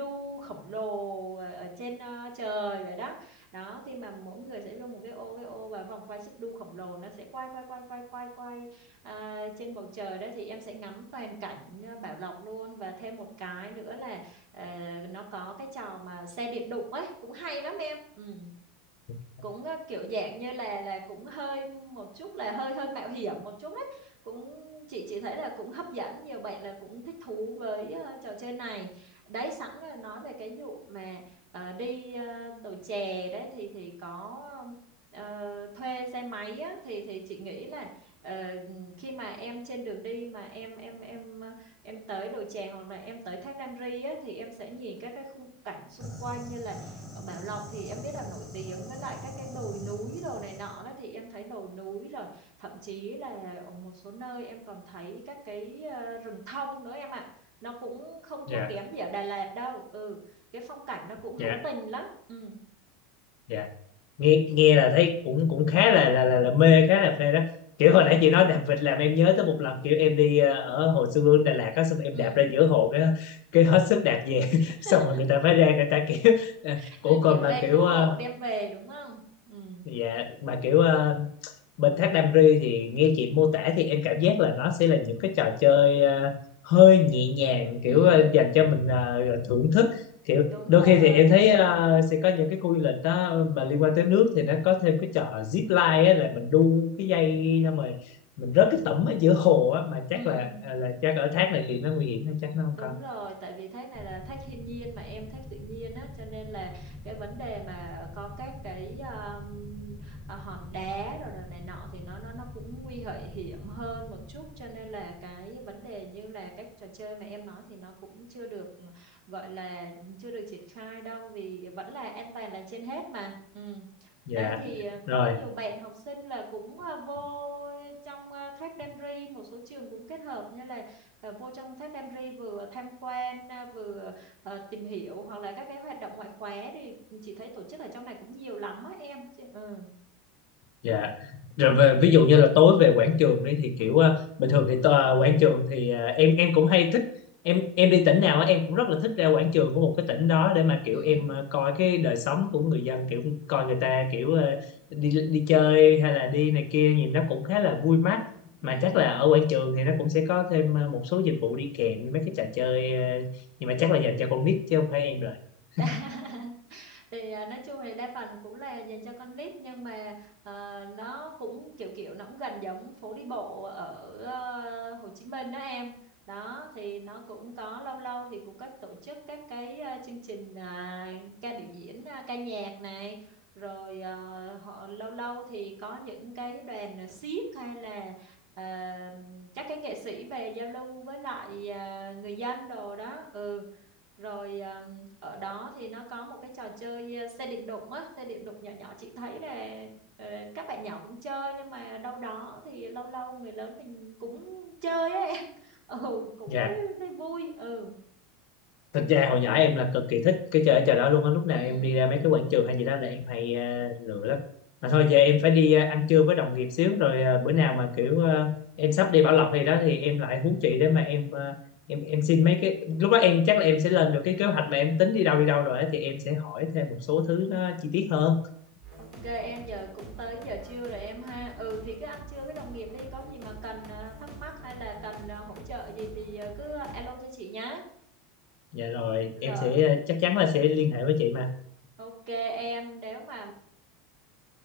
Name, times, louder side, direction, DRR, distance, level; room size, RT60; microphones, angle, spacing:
voice 1, 0.0-18.5 19.4-34.7 35.1-57.3 57.6-60.2 60.5-62.7 67.9-68.3 72.1-72.5 74.6-75.2 76.8-79.9 87.9-88.4 90.5-91.8 100.1-100.6 102.7-124.1 124.3-139.9 150.9-151.4 158.6-159.1 165.7-176.0 176.3-193.6 194.2-199.9 200.2-208.0 211.5-212.0 229.0-237.8 239.4-239.8 242.0-243.5, right 3 dB, 65° right, 3 dB, 1.5 m, -39 dB
sound 1, 46.0-50.8, left 1 dB, 15° right, 1.7 m, -42 dB
voice 2, 64.2-67.4 67.8-78.1 79.9-81.5 81.8-86.3 86.6-97.9 98.4-102.9 124.3-124.6 125.1-125.4 140.8-141.2 141.6-147.1 147.4-154.6 154.9-158.2 158.6-163.3 163.6-165.4 206.5-206.7 208.9-214.4 214.8-221.5 221.9-228.4 238.7-241.5, left 9 dB, 65° left, 9 dB, 0.6 m, -22 dB
sound 2, 103.9-117.2, left 2 dB, 15° left, 0.4 m, -44 dB
sound 3, 228.8-237.1, right 3 dB, 45° right, 1.8 m, -45 dB
6.8 x 6.4 x 2.4 m, 0.65 s
supercardioid pair, 140°, 0 cm